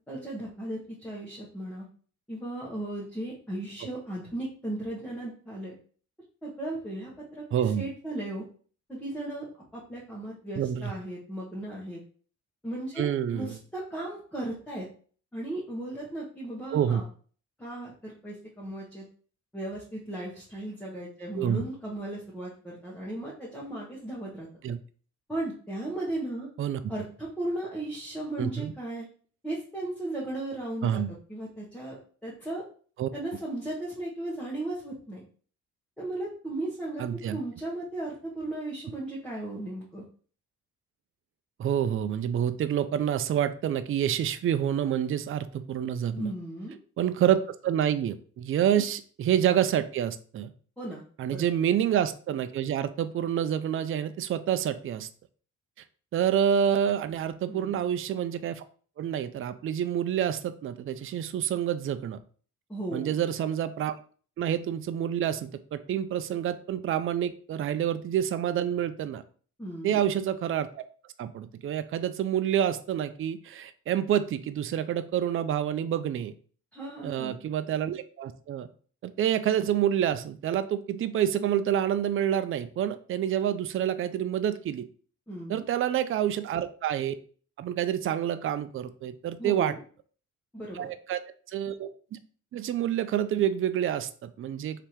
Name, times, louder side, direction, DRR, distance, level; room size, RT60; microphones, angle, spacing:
voice 1, 0.1-1.8 2.3-5.7 6.4-7.4 7.7-8.5 8.9-9.5 9.7-12.0 12.6-14.9 15.3-17.0 17.6-19.1 19.5-24.5 25.3-26.5 26.9-29.1 29.4-31.0 31.3-32.6 33.1-35.2 36.0-37.1 37.3-40.0 46.1-46.8 48.7-48.9 50.8-51.0 51.3-51.5 57.5-57.8 62.7-63.2 69.6-70.0 76.7-77.4 85.3-85.6 89.4-89.8 90.5-90.9, right 1 dB, 5° left, -5 dB, 1.2 m, -36 dB
voice 2, 7.5-7.8 10.6-10.9 13.0-13.6 16.7-17.0 21.3-21.6 24.6-24.8 26.6-26.8 28.4-28.7 30.8-31.1 33.0-33.1 37.0-37.4 41.6-46.3 47.0-50.5 51.2-55.1 56.1-58.6 59.0-62.2 62.9-63.9 64.4-69.2 69.8-70.9 71.2-76.3 77.0-78.7 79.0-84.9 85.5-87.1 87.6-89.7 90.7-91.2 91.5-91.9 92.5-94.8, right 10 dB, 45° right, 12 dB, 0.4 m, -28 dB
3.4 x 2.9 x 4.4 m, 0.43 s
cardioid pair, 90°, 30 cm